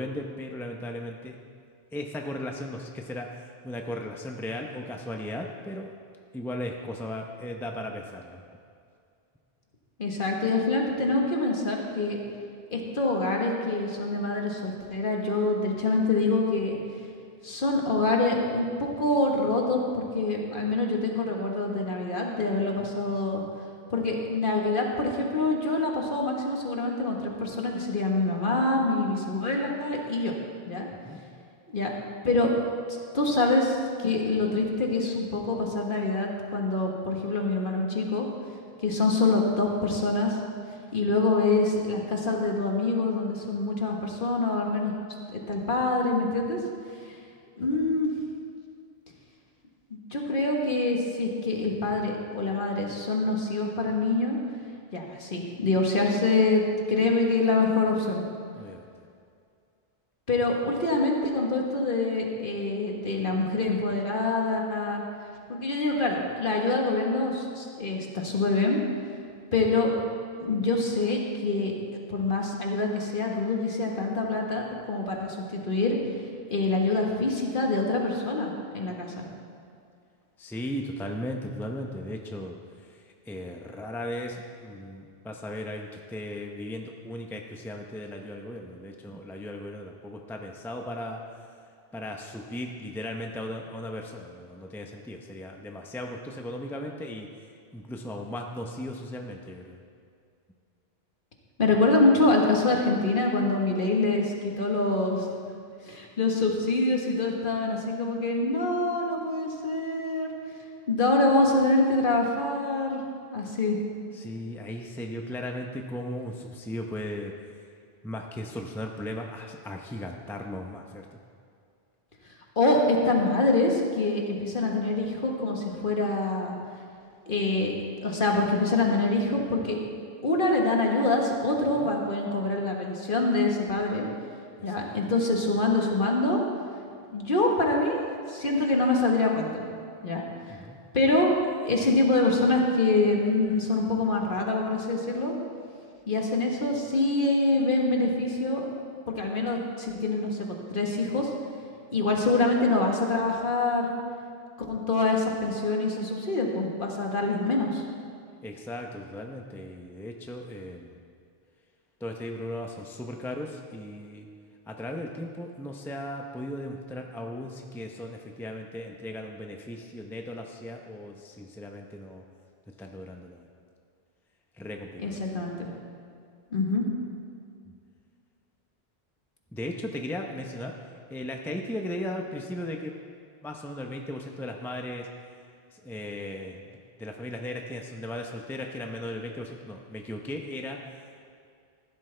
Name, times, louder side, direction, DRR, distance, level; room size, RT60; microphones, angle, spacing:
voice 1, 0.0-1.4 1.9-5.9 6.3-8.4 22.8-22.9 31.0-31.2 47.6-47.8 58.5-58.9 80.4-91.2 91.9-99.8 114.1-117.3 118.0-121.2 131.8-131.9 134.6-134.9 140.5-140.8 158.4-161.0 162.0-164.3 164.7-172.2 172.8-173.5 174.6-175.5 177.7-177.8 179.5-180.8 181.1-182.9 183.4-185.1 185.7-186.6 187.0-190.8, left 1 dB, ahead, 2 dB, 0.7 m, -37 dB
voice 2, 10.0-12.2 12.7-16.8 17.4-23.4 23.9-30.3 30.7-30.9 31.7-31.9 32.2-32.5 32.9-38.3 38.8-40.4 40.9-44.9 45.3-46.6 47.6-48.1 49.9-54.4 54.9-58.2 60.3-65.0 65.5-68.8 69.5-69.9 70.4-71.7 72.1-76.0 76.5-79.2 101.6-105.3 105.8-110.3 110.9-113.0 113.3-113.8 122.6-126.5 127.3-127.7 128.0-129.8 130.2-134.1 134.6-136.4 137.1-139.6 140.0-140.6 140.9-141.3 141.6-145.3 146.1-148.7 149.1-151.3 151.9-154.0 154.7-157.8 175.0-175.7 176.5-176.8, left 2 dB, 55° left, 0 dB, 1.6 m, -25 dB
15.0 x 11.5 x 3.3 m, 2.3 s
omnidirectional pair, 1.0 m